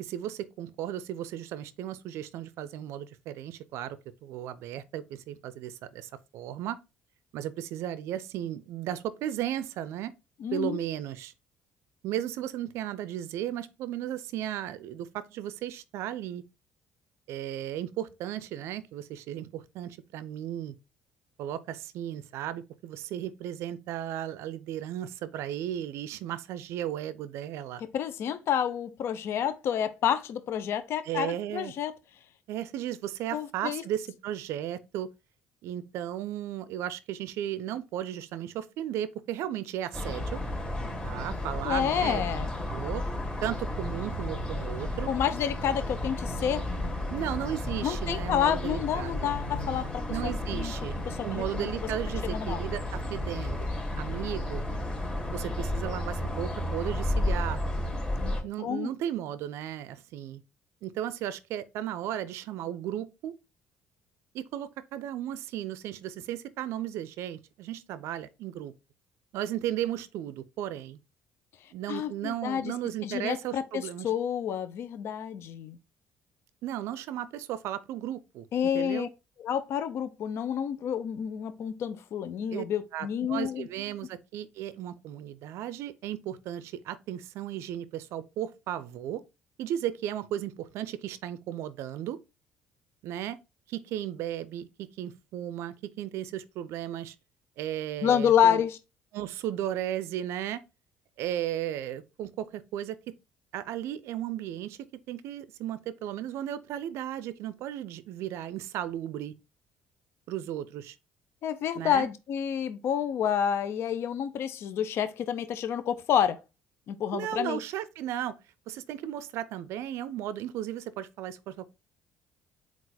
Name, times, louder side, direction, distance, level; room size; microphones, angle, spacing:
voice 1, 0.0-6.8 7.3-10.1 10.5-11.3 12.0-16.4 17.3-20.7 21.4-27.8 31.0-31.7 32.5-35.1 35.6-40.4 41.0-43.0 43.4-45.1 47.1-49.3 50.1-50.9 51.2-53.7 54.0-54.6 55.3-57.7 58.4-60.4 60.8-63.3 64.3-68.7 69.3-71.0 71.7-74.1 76.6-78.4 78.7-79.1 82.5-82.6 82.9-89.2 89.6-92.2 93.0-93.4 93.7-97.1 97.6-98.6 99.1-100.6 101.2-103.0 103.5-104.8 105.1-109.3 110.3-111.0 111.8-112.1 117.1-118.3 118.7-121.7, right 11 dB, 70° right, 0.4 m, -35 dB
voice 2, 10.4-10.8 27.9-31.9 33.3-33.8 41.6-42.5 45.1-46.6 47.8-50.7 51.1-51.9 52.3-52.6 58.2-58.9 71.9-72.7 73.0-75.8 78.5-79.1 79.4-83.7 98.0-98.8 111.4-116.4 116.9-117.6, left 9 dB, 65° left, 0.5 m, -29 dB
sound 1, 39.9-58.4, left 1 dB, 15° left, 2.0 m, -32 dB
3.8 x 2.3 x 4.1 m
supercardioid pair, 70°, 5 cm